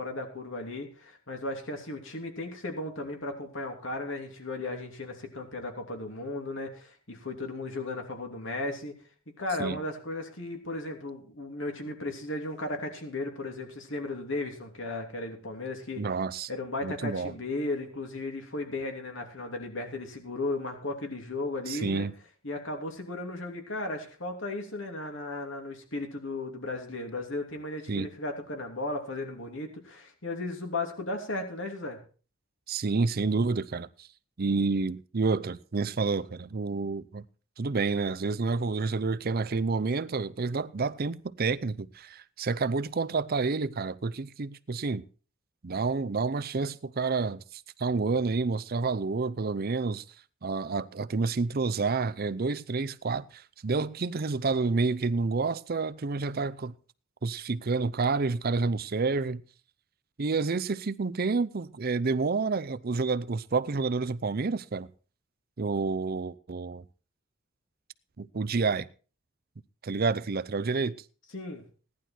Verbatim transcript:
fora da curva ali. Mas eu acho que assim, o time tem que ser bom também para acompanhar o cara, né? A gente viu ali a Argentina ser campeã da Copa do Mundo, né? E foi todo mundo jogando a favor do Messi. E, cara, uma Sim. das coisas que, por exemplo, o meu time precisa é de um cara catimbeiro, por exemplo. Você se lembra do Davidson, que era, que era aí do Palmeiras, que Nossa, era um baita muito bom. catimbeiro, inclusive ele foi bem ali, né, na final da Liberta, ele segurou, marcou aquele jogo ali, né? Sim. E acabou segurando o jogo. E, cara, acho que falta isso, né, na, na- na- no espírito do, do brasileiro. O brasileiro tem mania de querer Sim. ficar tocando a bola, fazendo bonito, e às vezes o básico dá certo, né, José? Sim, sem dúvida, cara. E, e outra, como você falou, cara, o, tudo bem, né? Às vezes não é o que o torcedor quer naquele momento, depois dá, dá tempo pro técnico. Você acabou de contratar ele, cara, por que que, tipo assim, dá, um, dá uma chance pro cara ficar um ano aí, mostrar valor, pelo menos, a, a, a turma se entrosar, é, dois, três, quatro. Se der o quinto resultado do meio que ele não gosta, a turma já tá co- crucificando o cara e o cara já não serve. E às vezes você fica um tempo, é, demora, os, jogadores, os próprios jogadores do Palmeiras, cara, o, o, o D I, tá ligado? Aquele lateral direito. Sim,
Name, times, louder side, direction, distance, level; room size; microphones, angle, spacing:
voice 1, 0.0-9.0 9.4-16.0 16.5-22.0 22.4-32.0 71.3-71.6, left 2 dB, 65° left, 3.0 m, -35 dB
voice 2, 16.0-16.5 16.8-17.3 21.7-22.1 27.9-28.1 32.7-34.1 34.4-37.2 37.6-45.0 45.6-50.0 50.4-56.7 57.2-59.4 60.2-64.9 65.6-66.8 68.2-68.9 69.8-71.0, right 4 dB, 45° right, 0.6 m, -29 dB
17.0 x 11.5 x 4.4 m
head